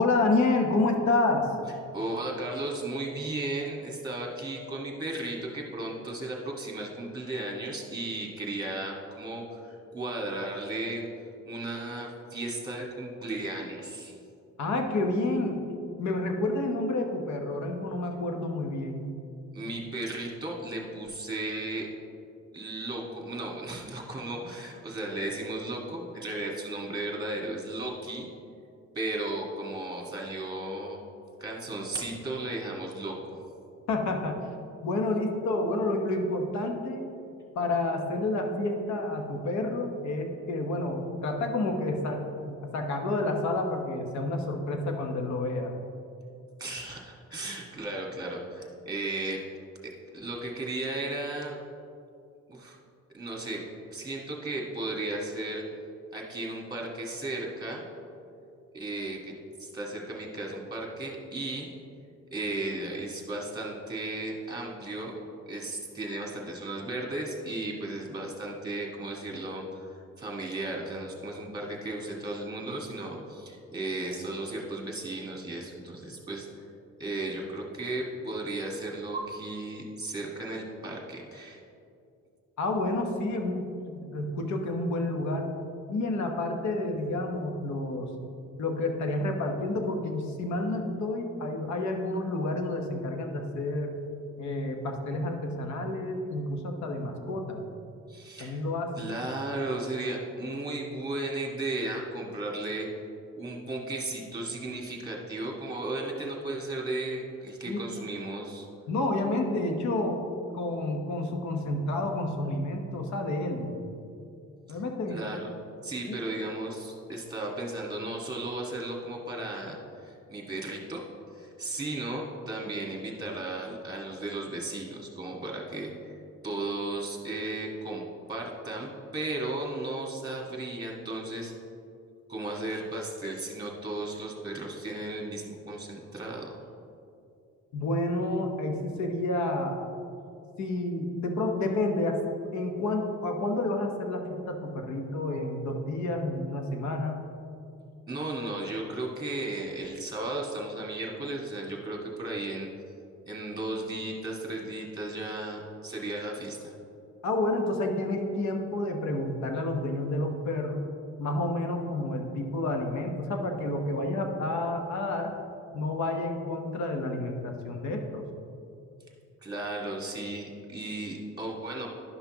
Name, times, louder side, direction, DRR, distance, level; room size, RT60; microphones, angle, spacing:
voice 1, 0.0-1.5 14.6-15.6 16.0-19.1 33.9-34.5 34.8-37.1 37.5-45.7 82.6-85.5 85.9-88.1 88.6-93.9 94.4-97.6 98.4-99.1 107.7-107.9 108.9-110.3 110.5-113.7 114.7-115.2 116.1-116.2 137.7-139.8 140.6-142.2 142.5-147.2 157.2-160.9 161.2-165.3 165.7-168.2, left 2 dB, 65° left, 4 dB, 1.0 m, -29 dB
voice 2, 1.9-11.1 11.4-14.1 19.5-21.9 22.5-28.3 28.9-31.0 31.4-33.4 46.6-49.4 49.8-51.5 52.5-52.8 53.1-53.6 53.9-55.6 56.1-57.8 58.7-59.3 59.6-61.7 62.3-65.2 65.5-76.5 77.0-81.6 98.1-98.6 99.0-102.9 103.3-108.7 114.7-114.8 115.1-115.5 115.8-121.0 121.3-131.5 132.3-136.6 148.1-152.7 153.3-156.7 169.4-171.9, right 2 dB, 15° right, 0 dB, 1.5 m, -35 dB
11.0 x 5.7 x 2.9 m, 2.5 s
cardioid pair, 90°, 30 cm